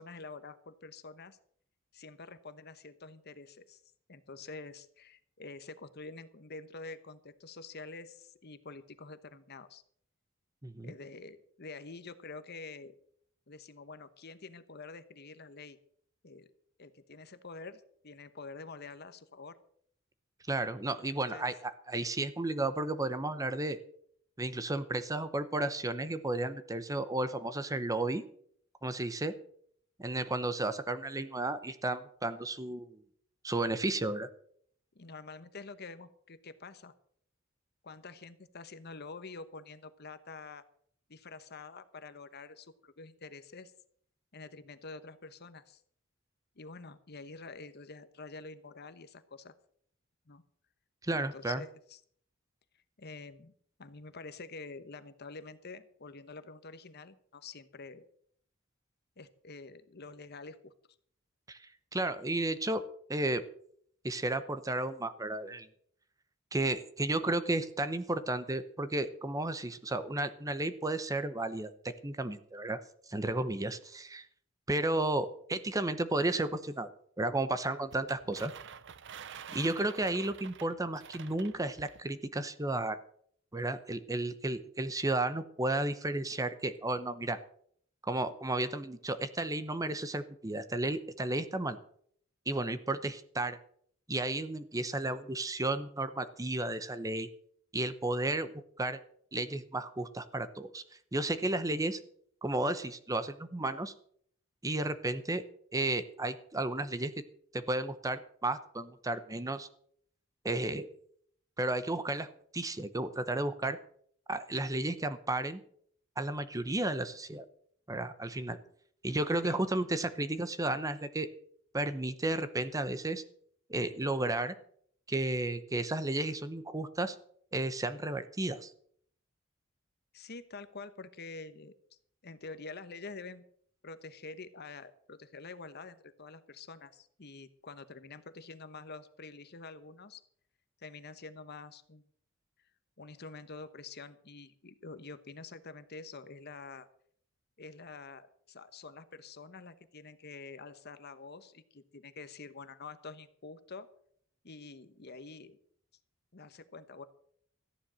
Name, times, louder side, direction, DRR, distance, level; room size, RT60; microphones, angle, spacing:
voice 1, 0.0-1.4 1.9-3.8 4.1-9.8 10.8-12.9 13.5-15.8 16.2-16.5 16.8-19.6 21.1-21.4 34.9-36.9 37.8-40.6 41.1-43.7 44.3-45.8 46.6-49.5 50.3-50.4 51.1-52.0 53.0-53.5 53.8-58.1 59.2-60.7 79.4-79.7 119.4-119.6 130.1-133.5 133.8-140.2 140.8-142.1 143.0-146.9 147.6-153.9 154.4-155.6 156.3-157.0, left 3 dB, 50° left, 12 dB, 1.0 m, -47 dB
voice 2, 10.6-10.9 20.5-21.5 21.9-23.8 24.4-28.2 28.8-29.3 30.0-33.0 33.4-34.3 51.0-51.6 61.5-61.6 61.9-62.8 63.1-63.4 64.0-65.7 66.5-72.8 73.1-74.3 74.7-76.9 77.2-78.5 79.5-83.0 83.5-87.4 88.0-91.8 92.5-93.6 94.1-97.3 97.7-98.5 98.8-99.0 99.3-100.8 101.1-102.0 102.4-103.9 104.6-105.4 105.7-107.1 107.5-109.7 110.4-110.9 111.6-112.3 112.5-113.8 114.3-115.6 116.2-117.4 117.9-118.6 119.0-121.3 121.7-123.2 123.7-124.5 125.1-127.2 127.5-128.7, right 2 dB, 15° right, 12 dB, 0.8 m, -33 dB
sound 1, 77.9-82.0, right 7 dB, 60° right, 0.7 m, -48 dB
14.5 x 10.5 x 6.3 m, 0.62 s
head